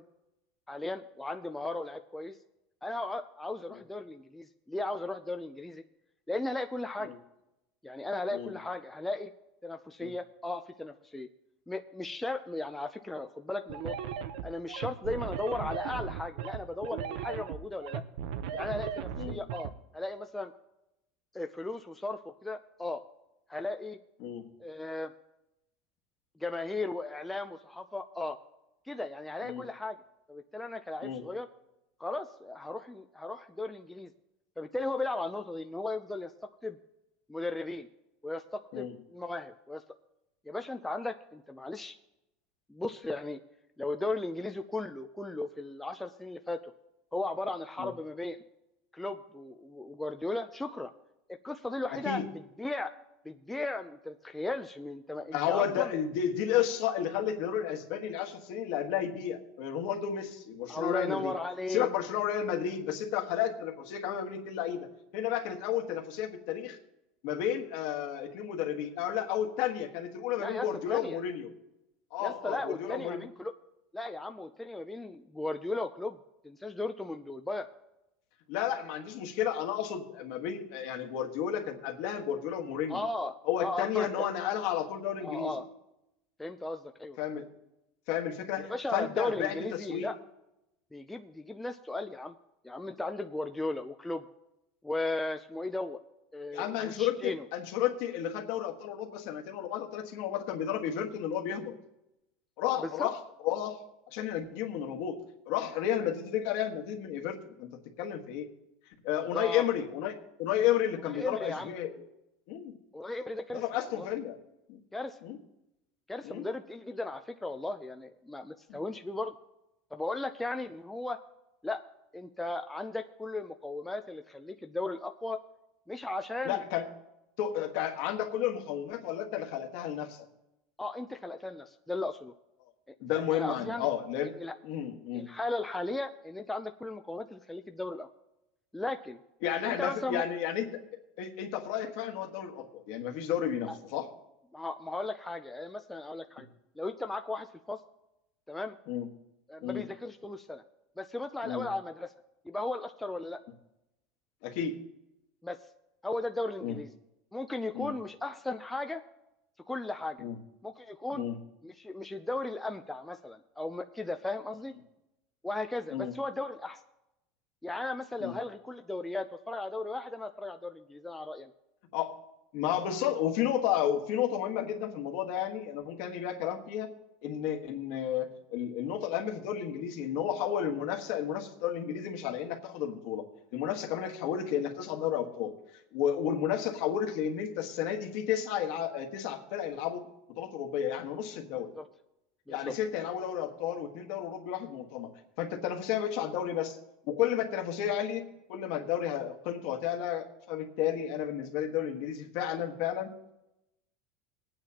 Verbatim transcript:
حاليا وعندي مهاره ولاعيب كويس، انا ع- عاوز اروح الدوري الانجليزي. ليه عاوز اروح الدوري الانجليزي؟ لان هلاقي كل حاجه. مم. يعني انا هلاقي كل مم. حاجه، هلاقي مم. تنافسيه. اه في تنافسيه. م- مش شرط يعني، على فكره خد بالك من نقطه، انا مش شرط دايما ادور على اعلى حاجه، لا انا بدور ان الحاجه موجوده ولا لا. يعني انا هلاقي تنافسيه، مم. اه هلاقي مثلا فلوس وصرف وكده، اه هلاقي مم. آه جماهير واعلام وصحافه، اه كده يعني هلاقي كل مم. حاجه. فبالتالي انا كلاعب مم. صغير خلاص هروح هروح الدوري الانجليزي. فبالتالي هو بيلعب على النقطه دي، ان هو يفضل يستقطب مدربين ويستقطب مم. مواهب ويست... يا باشا انت عندك، انت معلش بص يعني، لو الدوري الانجليزي كله كله في العشر سنين اللي فاتوا هو عباره عن الحرب مم. ما بين كلوب و- و- وجوارديولا، شكرا. القصه دي لوحدها اكيد. بتبيع بتبيع انت ما تتخيلش. من انت ما- انت هو ده، اصلا دي, دي القصه اللي خلت الدوري الاسباني العشر سنين اللي قبلها يبيع رونالدو وميسي، برشلونه الله وريال ينور مدريد. سيبك عليك. برشلونه وريال مدريد، بس انت خلقت تنافسيه كمان ما بين اثنين لعيبه. هنا بقى كانت اول تنافسيه في التاريخ ما بين آه اثنين مدربين، او لا، او الثانيه كانت الاولى ما لا بين يا اسطى جوارديولا الثانيه، ومورينيو. يا اه اسطى اه لا، جوارديولا والثانيه ما بين ومورينيو. كلوب. لا يا عم، والثانيه ما بين جوارديولا وكلوب، ما تنساش دورتموند والبايرن. لا لا، ما عنديش مشكله، انا اقصد ما بين يعني جوارديولا كان قبلها جوارديولا ومورينيو. اه هو اه الثانيه قصدك ان هو الثانيه. نقلها على طول دوري اه اه انجليزي. فهمت قصدك، ايوه. فاهم؟ فاهم الفكره؟ يا باشا فانت الدوري بعد الانجليزي لا، تسويق. بيجيب بيجيب ناس تقال يا عم. يا عم انت عندك جوارديولا وكلوب واسمه ايه دوت يا آه عم انشيلوتي، بوتشيتينو. انشيلوتي اللي خد دوري ابطال اوروبا سنتين ورا بعض، ثلاث سنين ورا بعض كان بيدرب ايفرتون اللي هو بيهبط. راح بالظبط. راح راح عشان ينجيهم من الهبوط، راح ريال مدريد، رجع ريال مدريد من ايفرتون. انت بتتكلم في ايه؟ آه، اوناي بالظبط. ايمري، اوناي اوناي ايمري اللي كان وناي بيدرب امري يا عم، اشبيليه. مم، وناي امري ده درب كارثه استون والله. فيلا. كارثه. مم، كارثه، مم، مدرب تقيل جدا على فكره والله، يعني ما, ما تستهونش بيه برضه. فبقول لك يعني ان هو لا، انت عندك كل المقومات اللي تخليك الدوري الاقوى. مش لا عشان كان تو- كان عندك كل المقومات، ولا انت اللي خلقتها لنفسك؟ اه انت خلقتها لنفسك، ده اللي اقصده. ده المهم انا قصدي عندي، يعني اه لان ال- مم، مم. الحاله الحاليه ان انت عندك كل المقومات اللي تخليك الدوري الاقوى. لكن يعني انت احنا في مثلا يعني يعني انت انت في رايك فعلا ان هو الدوري الاقوى، يعني ما فيش دوري بينافسه، صح؟ ما ما هقول لك حاجه، يعني مثلا اقول لك حاجه، لو انت معاك واحد في الفصل تمام، مم، ما مم، بيذاكرش طول السنه بس بيطلع الاول على مم. المدرسه، يبقى هو الاشطر ولا لا؟ اكيد. بس هو ده الدوري مم. الانجليزي. ممكن يكون مم. مش احسن حاجه في كل حاجه، مم. ممكن يكون مم. مش مش الدوري الامتع مثلا او م- كده، فاهم قصدي؟ وهكذا، بس مم. هو الدوري الاحسن. يعني انا مثلا لو مم. هلغي كل الدوريات واتفرج على دوري واحد، انا هتفرج على الدوري الانجليزي، انا على رايي انا. اه ما بالظبط. وفي نقطة، وفي نقطة مهمة جدا في الموضوع ده، يعني أنا ممكن أنهي بيها الكلام فيها. إن إن ال- النقطة الأهم في الدوري الإنجليزي إن هو حول المنافسة، المنافسة في الدوري الإنجليزي مش على إنك تاخد البطولة، المنافسة كمان اتحولت لإنك تصعد دوري أبطال. و- والمنافسة اتحولت لإن أنت السنة دي في تسعة يلعب، تسعة فرق يلعبوا بطولات أوروبية، يعني نص الدوري. بالظبط. يعني بالظبط. سته يلعبوا دوري ابطال، واثنين دوري اوروبي، واحد مؤتمر. فانت التنافسيه ما بقتش على الدوري بس، وكل ما التنافسيه عليت كل ما الدوري ه- قيمته هتعلى. فبالتالي انا بالنسبه لي الدوري الانجليزي فعلا فعلا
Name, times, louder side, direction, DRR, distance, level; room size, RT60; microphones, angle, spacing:
voice 1, 0.7-2.4 2.8-5.8 6.3-7.1 7.8-9.3 9.6-11.3 11.7-14.0 14.4-18.0 18.5-20.5 21.3-23.0 23.5-24.0 24.6-25.1 26.4-28.4 28.9-30.0 30.3-31.5 32.0-34.1 34.6-36.3 36.6-36.8 37.3-37.9 38.2-39.8 40.5-42.0 42.7-43.4 43.8-46.7 47.1-48.4 48.9-50.9 51.4-52.2 52.6-52.9 53.2-55.9 60.7-61.9 70.4-71.2 72.2-73.5 73.9-76.2 76.4-77.7 82.9-84.3 85.2-85.6 86.4-87.2 88.6-90.2 90.9-92.3 92.6-94.2 94.8-96.0 96.3-97.4 102.8-103.1 109.2-109.7 111.1-111.7 112.9-114.1 114.9-115.2 116.1-119.3 119.9-121.2 121.6-121.8 122.1-125.4 125.9-126.6 130.8-132.3 133.1-133.9 134.3-134.6 135.1-138.1 138.7-139.2 139.6-140.2 144.5-146.5 146.8-147.8 148.5-148.8 149.5-150.6 151.0-152.1 152.5-153.4 155.4-155.6 156.0-156.9 157.3-159.0 159.7-160.2 160.6-161.2 161.6-164.7 165.4-166.8 167.6-171.5 191.8-191.9 192.5-192.7, left 2 dB, 5° left, 5 dB, 0.3 m, -36 dB
sound 1, 13.7-19.7, right 8 dB, 70° right, 0.7 m, -37 dB
voice 2, 55.3-61.3 61.7-66.8 67.2-71.5 72.1-73.3 78.5-83.0 83.5-85.5 87.2-87.5 88.1-90.1 96.5-101.7 102.6-103.2 103.4-103.8 104.1-105.2 105.5-107.7 108.0-108.5 109.0-112.0 112.5-112.7 113.5-114.4 114.7-114.8 115.2-115.4 116.2-116.4 118.7-118.8 126.4-126.9 127.4-130.3 133.0-134.3 134.6-135.3 139.4-140.7 141.2-144.1 148.9-149.1 149.6-149.8 151.4-151.7 154.4-154.8 156.6-156.8 157.7-157.9 160.2-160.4 161.1-161.3 165.9-166.1 168.2-168.3 171.9-172.2 172.5-176.9 177.2-183.3 183.5-185.5 185.9-191.7 192.5-195.1 195.4-196.8 197.1-203.1, left 10 dB, 55° left, 3 dB, 1.4 m, -32 dB
21.0 x 8.9 x 2.8 m, 0.89 s
supercardioid pair, 170°, 4 cm